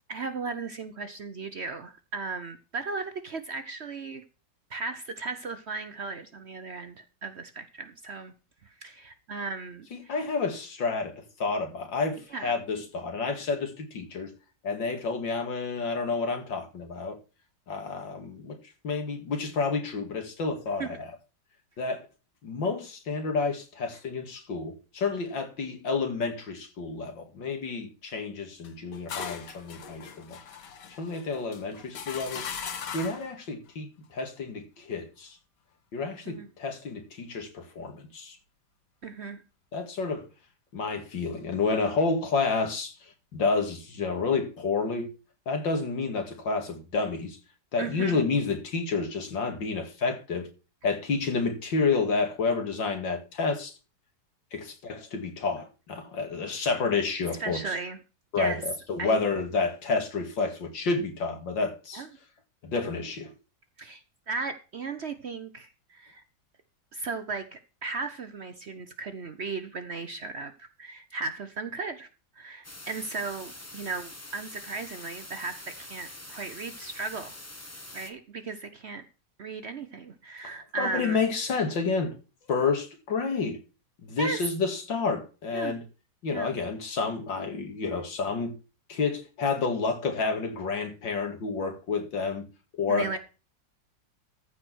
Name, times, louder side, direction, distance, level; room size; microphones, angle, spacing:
voice 1, 0.1-4.2 4.7-8.3 8.6-10.2 12.3-12.5 20.8-20.9 36.3-36.5 39.0-39.4 47.8-48.2 57.4-58.0 58.4-58.6 59.0-59.2 61.9-62.1 63.8-66.2 66.9-72.1 72.3-77.4 77.9-79.0 79.4-81.2 84.2-84.4 85.5-85.7 86.3-86.6 92.9-93.2, right 4 dB, 50° right, 0.8 m, -36 dB
voice 2, 9.9-14.3 14.6-17.2 17.7-18.6 18.8-21.1 21.8-22.1 22.4-30.4 31.0-32.5 32.9-35.4 35.9-38.4 39.7-40.3 40.7-45.1 45.5-47.4 47.7-50.5 50.8-53.7 54.5-57.7 58.3-62.0 62.6-63.3 80.4-82.2 82.5-83.6 84.0-85.8 86.2-88.6 88.9-92.5 92.8-93.2, left 4 dB, 90° left, 2.8 m, -30 dB
sound 1, 28.6-33.3, left 7 dB, 70° left, 1.8 m, -39 dB
sound 2, 72.6-78.1, left 1 dB, 10° left, 0.8 m, -45 dB
14.0 x 4.9 x 6.2 m
omnidirectional pair, 1.9 m